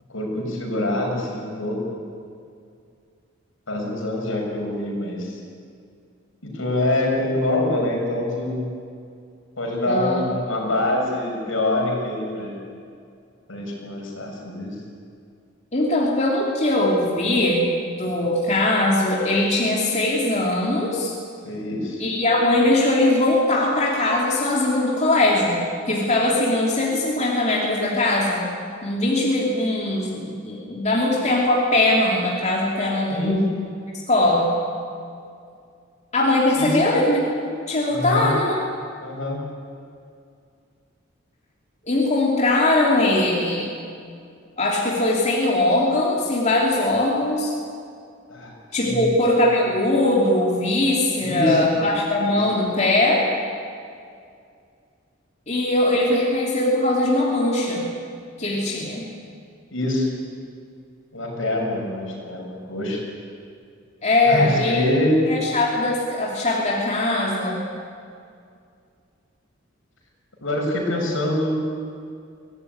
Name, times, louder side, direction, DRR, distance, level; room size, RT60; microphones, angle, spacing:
voice 1, 0.1-2.0 3.7-5.4 6.4-8.6 9.6-12.6 13.5-14.7 21.4-22.0 33.1-33.5 36.6-36.8 37.9-38.3 39.0-39.4 48.3-48.5 48.8-49.1 51.2-51.9 52.2-52.4 59.7-60.1 61.1-63.0 64.2-65.2 70.4-71.5, left 1 dB, 75° left, 0 dB, 6.7 m, -25 dB
voice 2, 9.9-10.3 15.7-17.7 18.0-21.1 22.0-28.5 28.8-33.2 34.1-34.5 36.1-37.2 37.5-38.5 41.8-43.7 44.6-47.5 48.7-53.2 55.5-57.9 58.4-59.1 64.0-64.9 65.2-67.6, left 1 dB, 35° left, -3 dB, 3.0 m, -21 dB
23.5 x 16.5 x 9.7 m, 2.3 s
head